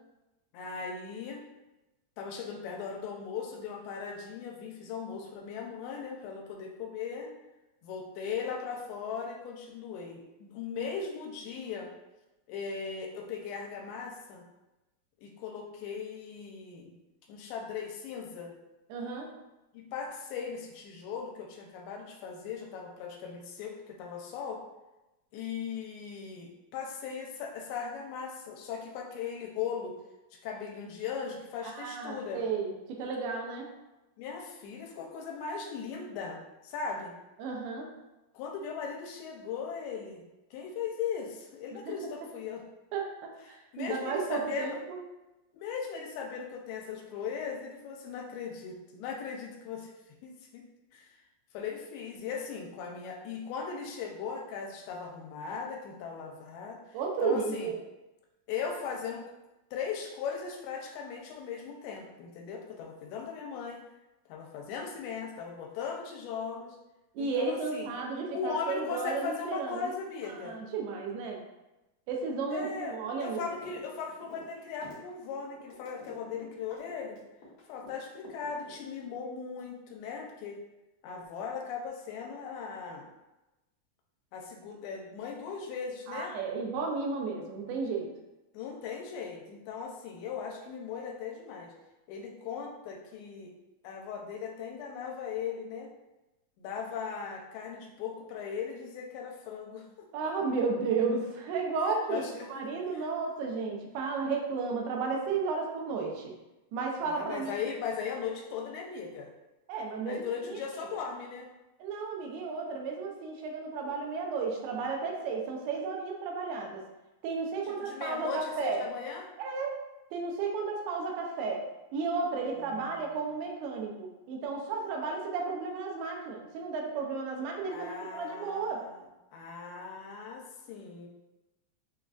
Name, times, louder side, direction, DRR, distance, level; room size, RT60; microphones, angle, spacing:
voice 1, 0.5-1.4 2.2-7.3 7.8-11.9 12.5-14.5 15.2-16.9 17.3-18.5 19.7-24.6 25.3-30.0 30.3-32.4 34.2-37.1 38.3-40.2 40.5-42.6 43.5-44.8 45.5-49.9 50.2-50.6 50.9-51.2 51.5-56.8 57.2-57.7 58.5-59.2 59.7-63.8 64.3-66.8 67.2-67.9 68.3-70.6 72.5-77.2 77.7-80.6 81.0-83.1 84.3-86.4 88.5-91.7 92.1-93.5 93.8-95.9 96.6-100.1 102.1-103.1 107.0-109.3 110.1-111.5 117.6-119.3 122.5-123.0 127.7-128.9 129.3-131.1, left 6 dB, 85° left, 1 dB, 2.5 m, -38 dB
voice 2, 18.9-19.3 31.6-33.7 37.4-37.9 41.9-42.0 42.9-45.0 56.9-57.8 67.2-69.9 70.3-71.4 72.1-73.4 86.1-88.1 100.1-102.2 102.5-106.3 106.7-107.5 109.7-110.6 111.8-116.8 117.2-118.8 119.4-119.8 120.1-121.6 121.9-128.8, right 4 dB, 90° right, 0 dB, 2.7 m, -33 dB
sound 1, 73.5-73.8 74.1-77.9 78.2-79.1, left 1 dB, 65° left, 1.6 m, -50 dB
6.4 x 2.4 x 2.4 m, 1.0 s
omnidirectional pair, 4.4 m